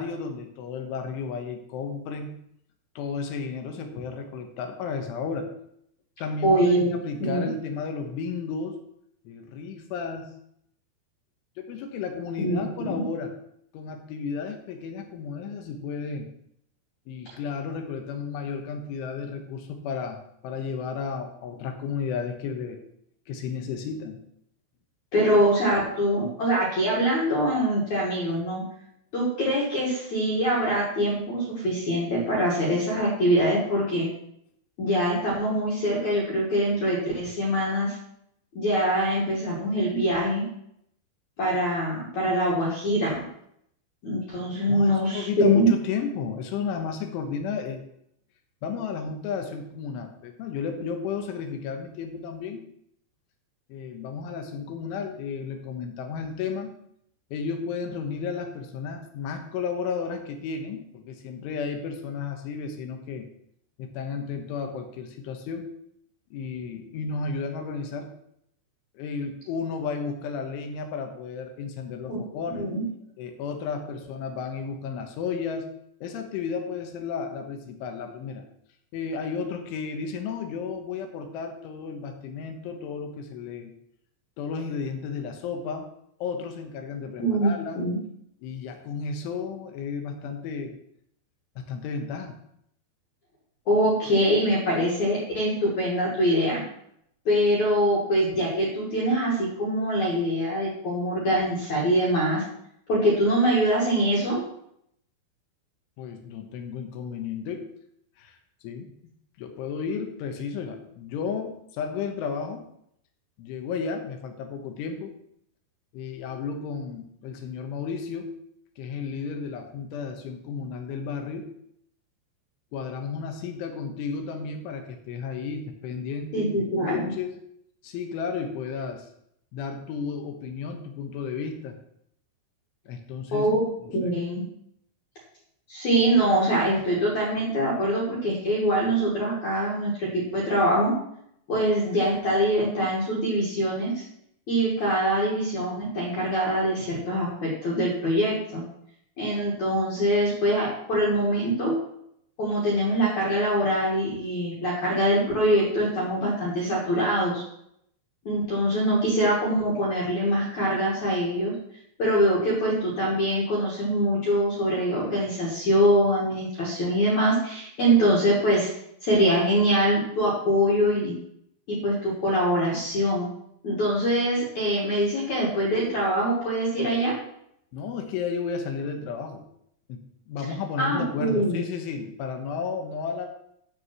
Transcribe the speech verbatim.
donde todo el barrio vaya y compre, todo ese dinero se puede recolectar para esa obra. También pueden Hoy, aplicar el tema de los bingos, de rifas. Yo pienso que la comunidad colabora con actividades pequeñas como esas y puede, y claro, recolectan mayor cantidad de recursos para, para llevar a, a otras comunidades que, de- que sí necesitan. pero, o sea, tú, o sea, aquí hablando entre amigos, ¿no? ¿Tú crees que sí habrá tiempo suficiente para hacer esas actividades? Porque ya estamos muy cerca, yo creo que dentro de tres semanas ya empezamos el viaje para, para La Guajira. Entonces, No, eso no no quita sé. mucho tiempo, eso nada más se coordina. Eh, vamos a la Junta de Acción Comunal. Es más, yo, le- yo puedo sacrificar mi tiempo también. Eh, vamos a la acción comunal, eh, le comentamos el tema. Ellos pueden reunir a las personas más colaboradoras que tienen, porque siempre hay personas así, vecinos que están atentos a cualquier situación y, y nos ayudan a organizar. Eh, uno va y busca la leña para poder encender los fogones, eh, otras personas van y buscan las ollas. Esa actividad puede ser la, la principal, la primera. Eh, hay otros que dicen, no, yo voy a aportar todo el bastimento, todo lo que se le, todos los ingredientes de la sopa, otros se encargan de prepararla y ya con eso es bastante, bastante ventaja. Ok, me parece estupenda tu idea, pero pues ya que tú tienes así como la idea de cómo organizar y demás, ¿porque tú no me ayudas en eso? Pues no tengo inconveniente, ¿sí? Yo puedo ir preciso, ya. Yo salgo del trabajo, llego allá, me falta poco tiempo, y hablo con el señor Mauricio, que es el líder de la Junta de Acción Comunal del barrio. Cuadramos una cita contigo también para que estés ahí, estés pendiente, Sí, sí, claro. escuches, sí, claro, y puedas dar tu opinión, tu punto de vista. Entonces, no Ok. sé. Sí, no, o sea, estoy totalmente de acuerdo porque es que igual nosotros acá, nuestro equipo de trabajo, pues ya está, di- está en sus divisiones y cada división está encargada de ciertos aspectos del proyecto. Entonces, pues a- por el momento, como tenemos la carga laboral y, y la carga del proyecto, estamos bastante saturados. Entonces no quisiera como ponerle más cargas a ellos, pero veo que pues tú también conoces mucho sobre organización, administración y demás. Entonces pues sería genial tu apoyo y, y pues tu colaboración. Entonces eh, me dices que después del trabajo puedes ir allá. No, es que ya yo voy a salir del trabajo. Vamos a ponernos Ah, de acuerdo. Sí, sí, sí, para no, no, ala-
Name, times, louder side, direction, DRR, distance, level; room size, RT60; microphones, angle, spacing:
voice 1, 0.0-2.3 3.0-5.5 6.2-8.8 9.3-10.3 11.6-13.3 13.7-16.3 17.1-22.8 23.3-24.2 44.7-47.8 48.6-52.6 53.7-56.7 57.3-63.3 63.8-65.7 66.3-68.1 69.0-72.7 73.2-75.7 76.0-78.4 78.9-83.7 84.4-85.9 86.2-87.8 88.4-90.7 91.6-92.4 106.0-107.6 108.2-108.4 108.6-108.9 109.4-112.7 113.4-115.1 115.9-118.3 118.8-121.5 122.7-127.4 127.8-129.1 129.5-131.8 132.9-133.5 134.0-134.1 177.7-179.4 179.9-183.3, left 5 dB, 85° left, 4 dB, 3.7 m, -33 dB
voice 2, 6.4-6.9 7.2-7.4 12.4-13.0 25.1-28.6 29.1-34.1 34.8-38.0 38.5-40.4 41.4-43.2 44.0-45.7 72.1-72.2 72.5-72.8 87.2-87.5 87.8-88.0 93.7-96.6 97.2-102.4 102.9-104.4 126.3-127.1 133.3-133.6 133.9-134.4 135.7-140.9 141.5-144.0 144.5-148.6 149.2-151.8 152.4-157.4 158.2-161.5 162.0-168.7 169.0-171.1 171.7-173.3 173.6-177.1 180.8-181.6, equal, 45° left, -5 dB, 3.0 m, -24 dB
13.0 x 4.9 x 6.2 m, 0.73 s
omnidirectional pair, 5.5 m